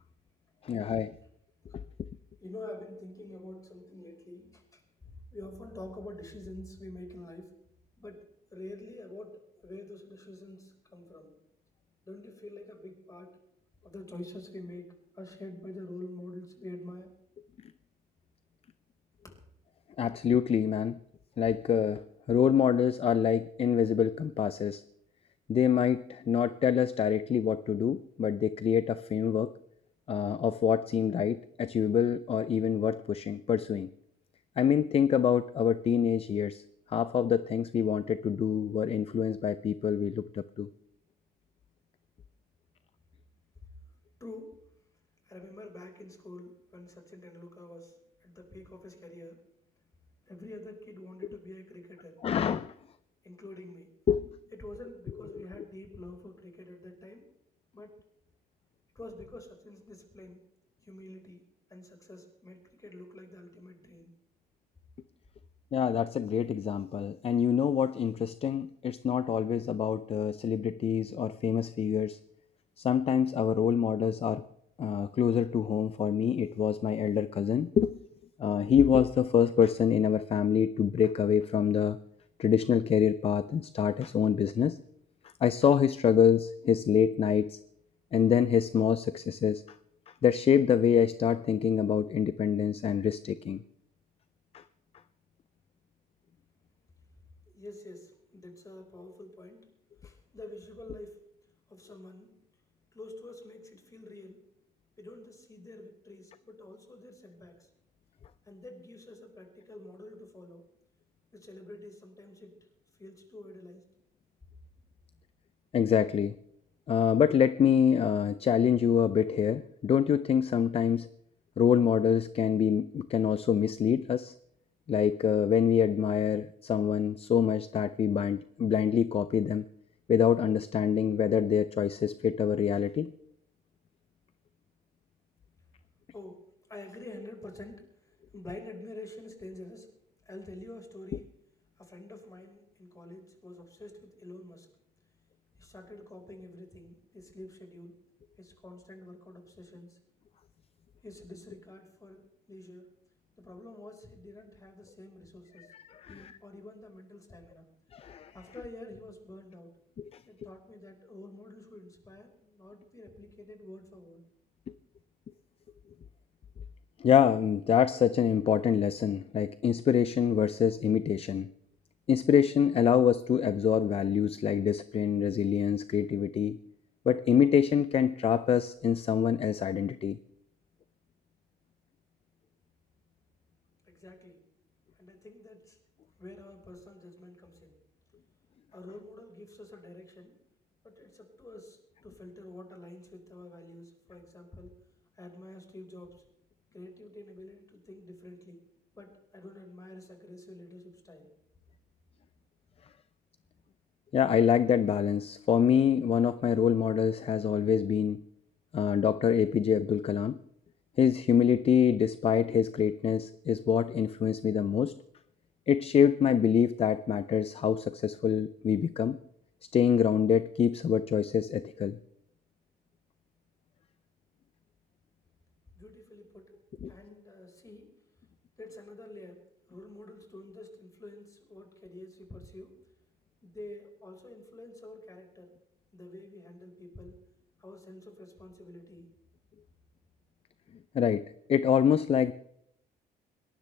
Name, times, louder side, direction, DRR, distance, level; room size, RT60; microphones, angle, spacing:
voice 1, 0.6-1.1 20.0-21.0 21.4-24.8 25.5-29.5 30.1-33.9 34.6-36.6 36.9-40.7 52.2-52.7 54.1-54.2 55.3-55.4 65.7-72.2 72.8-74.4 74.8-78.0 78.4-82.0 82.4-84.8 85.4-87.6 88.1-89.6 90.2-93.6 94.5-94.6 115.7-116.3 116.9-121.1 121.6-124.3 124.9-129.6 130.1-133.1 155.7-156.3 157.9-158.3 160.0-160.1 167.0-171.5 172.1-176.6 177.1-180.2 204.1-208.2 208.7-210.4 211.0-214.9 215.7-219.2 219.7-222.0 226.8-226.9 240.9-242.3, left 8 dB, 35° left, 15 dB, 0.5 m, -26 dB
voice 2, 2.4-7.5 8.0-8.3 8.5-11.3 12.0-13.4 13.8-17.1 44.2-44.6 45.2-49.4 50.3-52.2 53.2-53.9 54.5-57.3 57.7-57.9 58.9-60.4 60.8-61.4 61.7-64.1 97.5-99.7 100.0-101.2 101.7-102.4 102.9-104.5 105.0-107.7 108.5-110.6 111.3-112.6 113.0-113.9 136.1-136.4 136.7-137.9 138.3-139.9 140.2-141.3 141.8-144.7 145.5-147.9 148.4-150.0 151.0-152.9 153.4-155.7 156.1-157.6 158.3-159.7 160.3-164.2 183.9-184.4 185.0-185.8 186.2-187.7 188.7-190.4 190.8-194.8 195.1-196.2 196.7-198.6 198.9-201.3 225.7-226.6 226.9-228.0 228.6-229.4 229.7-232.8 233.4-235.5 235.9-237.2 237.6-239.1, left 1 dB, 20° left, 3 dB, 4.8 m, -47 dB
22.0 x 18.5 x 3.3 m, 0.73 s
cardioid pair, 110°, 17 cm